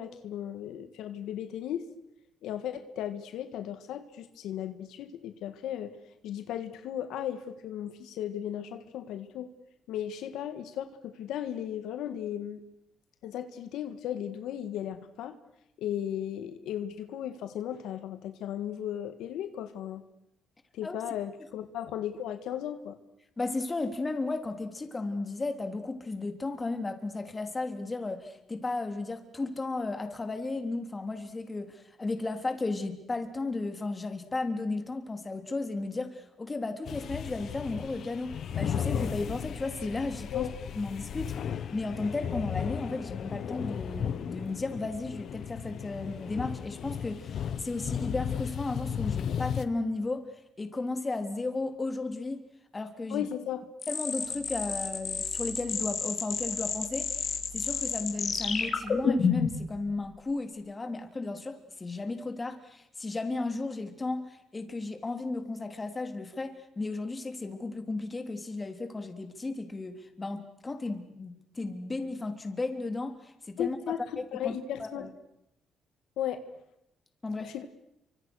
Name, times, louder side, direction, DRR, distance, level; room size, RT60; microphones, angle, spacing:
voice 1, 0.0-1.9 2.4-6.0 6.2-9.5 9.9-12.6 13.2-15.3 15.8-20.0 20.7-23.0 40.3-40.5 53.1-53.6 73.6-74.0 74.3-75.1 76.2-76.4 77.4-77.7, left 10 dB, 85° left, 9 dB, 1.7 m, -36 dB
voice 2, 23.4-40.5 40.8-50.3 50.6-52.4 52.7-53.3 53.9-73.8 74.2-75.1 77.2-77.5, left 3 dB, 25° left, 7 dB, 3.5 m, -34 dB
sound 1, 36.8-49.6, left 8 dB, 65° left, 1.3 m, -35 dB
sound 2, 53.8-59.7, left 5 dB, 50° left, 4.8 m, -30 dB
29.5 x 25.5 x 6.4 m, 0.82 s
cardioid pair, 90°, 0 cm